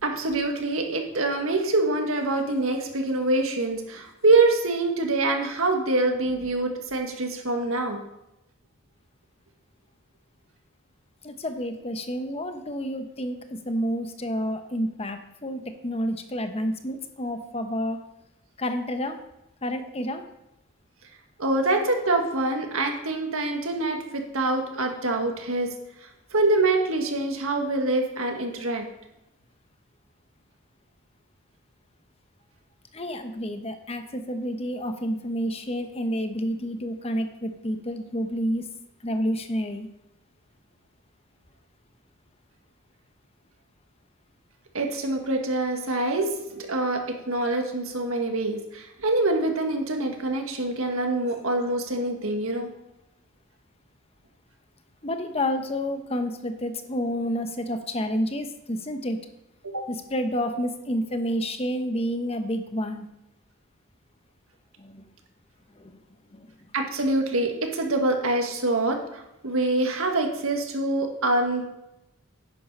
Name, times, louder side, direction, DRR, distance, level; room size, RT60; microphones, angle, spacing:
voice 1, 0.0-8.0 21.4-25.7 26.3-28.9 44.7-52.7 59.6-59.9 66.7-71.7, right 2 dB, 75° right, 3 dB, 1.7 m, -25 dB
voice 2, 11.2-18.0 18.6-19.2 19.6-20.2 32.9-38.7 39.0-39.9 55.0-59.2 59.9-63.1 64.8-65.0 65.8-66.0 66.3-66.5, equal, 30° left, 7 dB, 0.9 m, -29 dB
10.5 x 7.7 x 5.4 m, 0.90 s
head